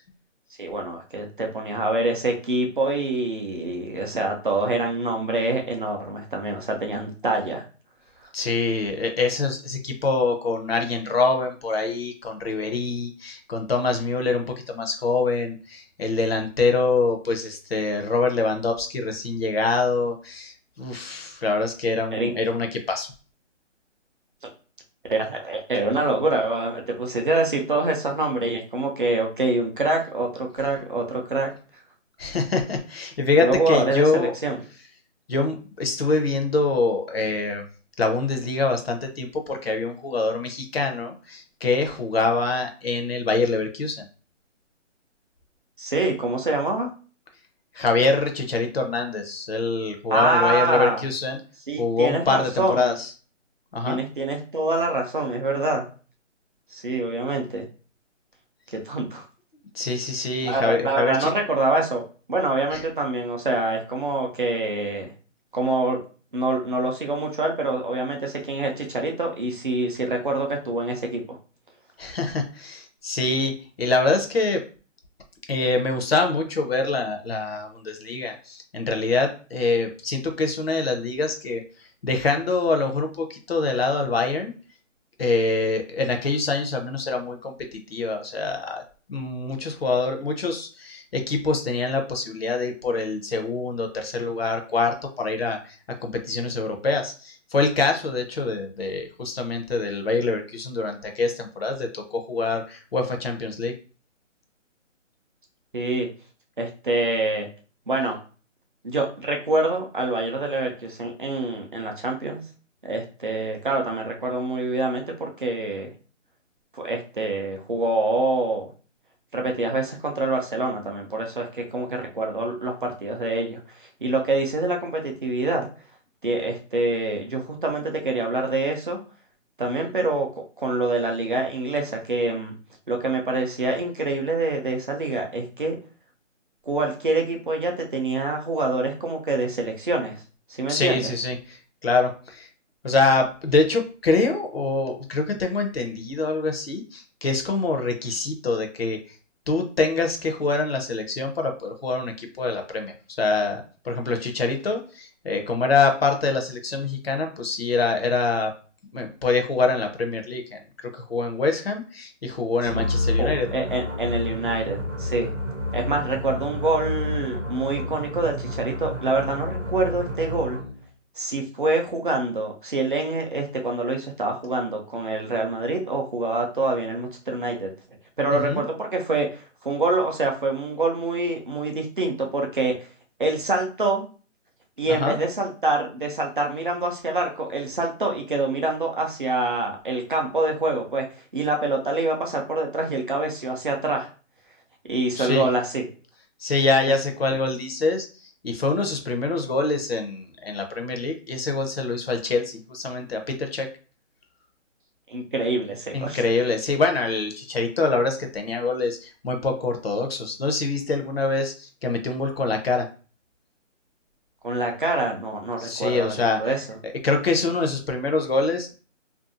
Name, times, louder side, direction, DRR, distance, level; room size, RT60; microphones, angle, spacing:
voice 1, 0.6-7.6 22.1-22.3 25.1-31.5 33.4-34.6 45.8-46.9 50.1-51.0 51.7-53.0 53.9-55.8 56.7-57.7 58.7-59.2 60.4-62.0 62.3-65.1 65.5-66.0 66.3-71.4 105.7-106.1 106.6-107.5 107.9-108.2 108.8-112.4 112.8-115.9 116.7-118.7 119.3-123.6 124.0-125.7 126.2-129.0 129.6-130.3 130.6-132.5 132.9-135.8 136.7-140.2 140.5-141.1 162.7-162.9 163.2-165.3 165.7-170.6 171.2-177.7 178.2-182.8 183.2-184.1 184.8-191.1 191.3-194.1 194.9-195.8 205.1-206.2 214.4-216.6, right 2 dB, 45° right, 2 dB, 0.5 m, -25 dB
voice 2, 8.3-23.1 32.2-34.3 35.3-37.6 38.0-44.1 47.7-51.4 51.8-53.1 53.7-54.0 59.7-61.3 62.7-62.8 72.0-74.6 75.5-81.6 82.0-84.5 85.2-88.8 89.1-95.8 96.0-103.7 140.7-142.5 142.8-149.0 149.5-152.9 153.2-158.5 158.9-160.6 160.9-163.5 178.3-178.6 184.9-185.2 195.1-195.4 196.4-198.1 198.4-203.7 205.9-212.9 215.6-216.5 216.8-218.7, left 3 dB, 55° left, 5 dB, 0.5 m, -25 dB
sound 1, 162.6-170.9, left 2 dB, 80° right, 0.8 m, -29 dB
2.6 x 2.3 x 2.4 m, 0.37 s
figure-of-eight pair, 170°, 38 cm